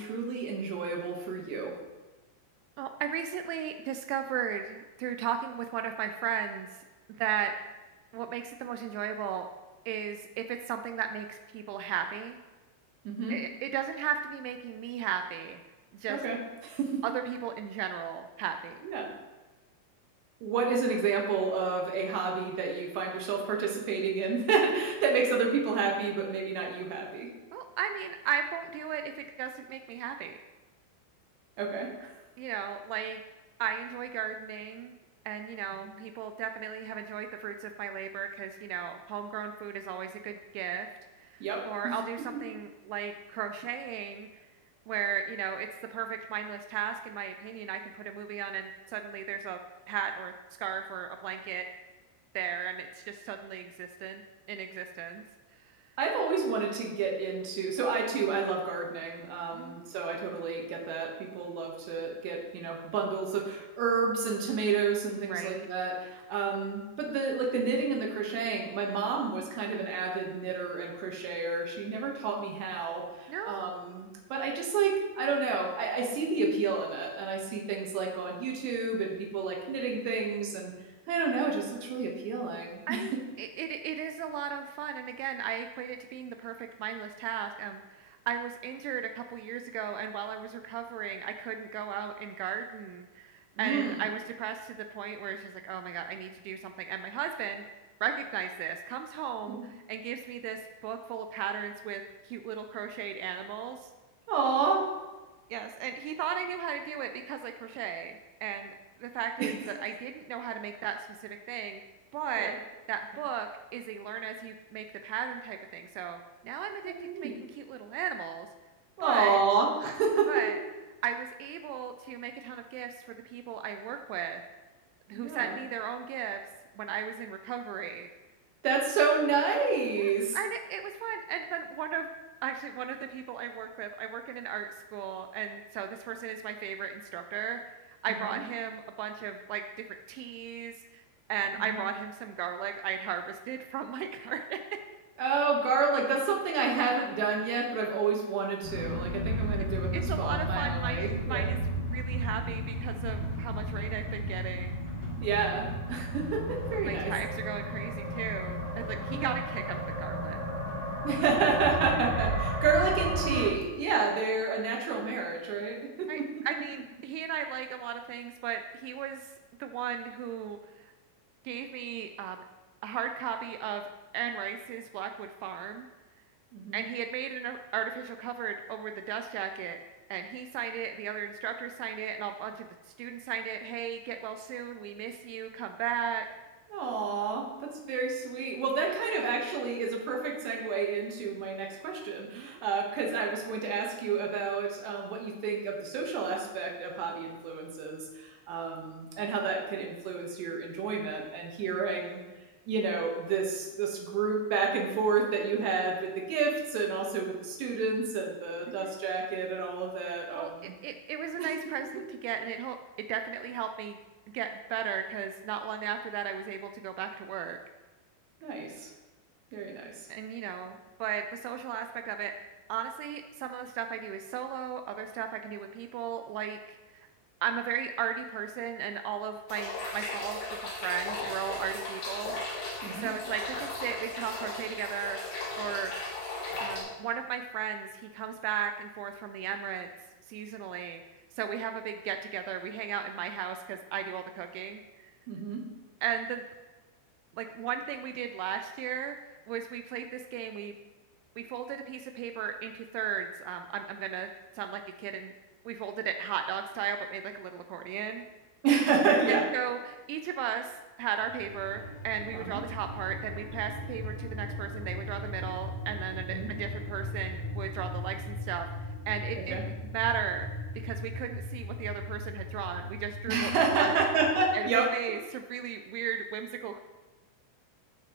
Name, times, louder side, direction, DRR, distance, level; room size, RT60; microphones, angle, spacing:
voice 1, 0.0-1.8 13.0-13.4 16.1-16.4 16.6-17.0 18.8-19.1 20.4-27.3 31.6-32.1 41.4-42.0 56.0-80.7 81.1-83.0 93.6-94.0 99.5-99.7 104.3-104.9 109.4-109.5 112.4-112.6 116.9-117.4 119.0-120.4 125.1-125.5 128.6-130.4 138.1-138.4 141.5-141.8 145.2-151.5 155.2-157.1 159.1-159.3 161.0-166.3 176.5-176.8 186.7-202.2 202.7-210.7 211.4-211.9 218.4-218.9 219.5-220.1 232.8-233.1 245.3-245.7 258.6-259.4 262.3-262.6 266.3-266.5 269.3-269.6 273.3-275.2, right 5 dB, 70° right, 1 dB, 3.0 m, -30 dB
voice 2, 2.8-6.8 7.1-7.5 8.1-9.5 9.9-12.4 13.3-15.6 15.9-16.2 17.0-18.8 27.5-30.3 32.4-33.2 33.6-34.9 35.3-40.9 41.2-44.3 44.9-49.6 49.9-50.3 50.6-51.7 52.4-54.2 54.5-55.2 59.5-59.8 65.3-65.7 67.1-67.2 73.3-73.6 82.9-97.7 98.0-103.8 105.5-111.8 112.1-112.5 112.9-118.5 119.0-119.4 120.3-120.6 121.0-124.4 125.1-126.4 126.8-128.1 130.0-132.1 132.4-141.0 141.3-144.6 149.9-151.6 151.9-154.8 156.8-160.4 166.1-169.3 169.6-170.9 171.4-172.4 172.8-173.9 174.1-175.9 176.7-179.8 180.1-182.7 183.0-186.3 188.8-189.3 192.4-192.6 208.7-209.0 210.3-210.5 210.8-212.8 213.1-214.0 214.3-217.6 220.1-222.3 222.7-227.1 227.4-232.4 232.9-235.9 236.6-239.9 240.3-241.0 241.3-245.1 246.0-246.4 247.3-249.2 249.5-250.7 251.4-254.3 254.6-255.3 255.7-258.2 259.3-260.7 261.0-268.7 269.1-270.5 270.8-274.1 274.5-276.8, right 9 dB, 85° right, 6 dB, 2.7 m, -36 dB
sound 1, 148.6-163.5, right 1 dB, 30° left, 1.2 m, -33 dB
sound 2, 229.5-236.8, left 2 dB, 65° left, 5.1 m, -36 dB
sound 3, 261.2-274.5, left 1 dB, 90° left, 0.4 m, -38 dB
14.5 x 5.8 x 3.0 m, 1.2 s
omnidirectional pair, 5.8 m